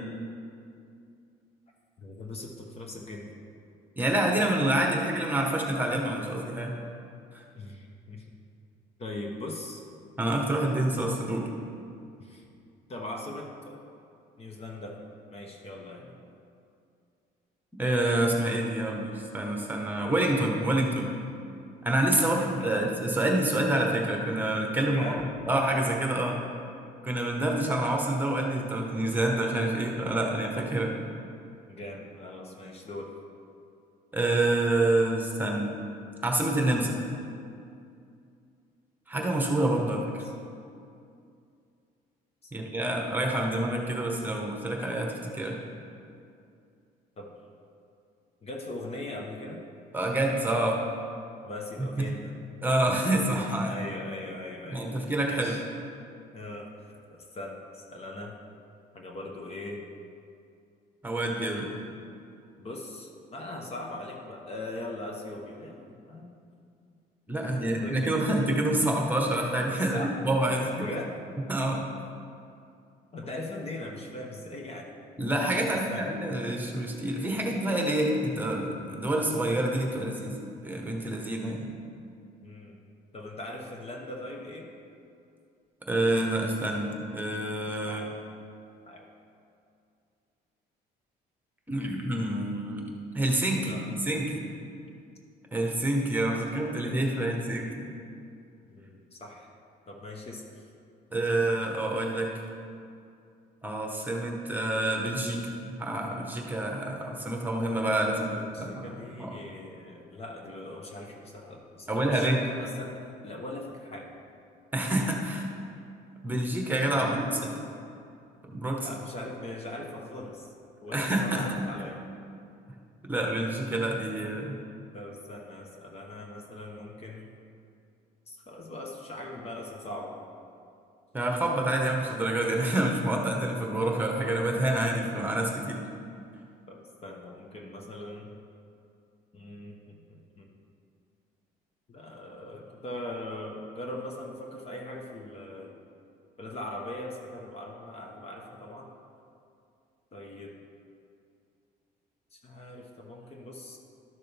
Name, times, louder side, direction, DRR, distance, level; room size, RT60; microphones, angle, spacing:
voice 1, 2.0-3.3 7.6-8.2 9.0-9.8 12.2-12.5 12.9-13.8 14.4-15.0 15.3-16.1 22.2-22.8 24.9-25.2 31.7-33.1 40.2-40.3 42.4-42.6 47.2-47.3 48.4-49.6 51.4-52.3 53.6-55.6 56.3-56.7 57.1-58.3 58.9-59.8 62.6-66.4 67.4-68.3 69.7-70.1 70.5-71.2 73.1-74.9 75.7-76.1 77.9-78.0 82.4-82.8 83.1-84.7 87.8-88.2 88.9-89.1 93.6-93.8 96.3-97.6 98.7-99.5 99.9-100.5 108.1-114.1 116.9-117.2 118.7-120.5 120.8-122.0 124.9-127.3 128.3-130.2 136.7-138.4 139.3-140.5 141.9-145.7 146.4-148.9 150.1-150.5 152.3-153.8, left 1 dB, 35° left, 1 dB, 1.0 m, -40 dB
voice 2, 4.0-6.8 7.3-7.4 10.2-11.5 17.8-21.2 21.8-26.4 27.0-30.9 34.1-35.7 36.2-37.0 39.1-40.1 42.5-45.6 49.9-50.8 51.8-52.1 52.6-53.8 54.6-55.6 61.0-61.7 67.3-70.9 71.5-71.8 75.2-81.7 85.9-88.0 91.7-92.9 93.1-94.4 95.5-97.9 101.1-102.3 103.6-109.3 111.9-112.4 114.7-115.5 116.2-117.5 118.5-118.9 120.9-121.6 123.1-124.6 131.1-135.9, right 1 dB, 10° right, 0 dB, 1.2 m, -27 dB
12.5 x 6.6 x 3.4 m, 2.4 s
cardioid pair, 110°, 17 cm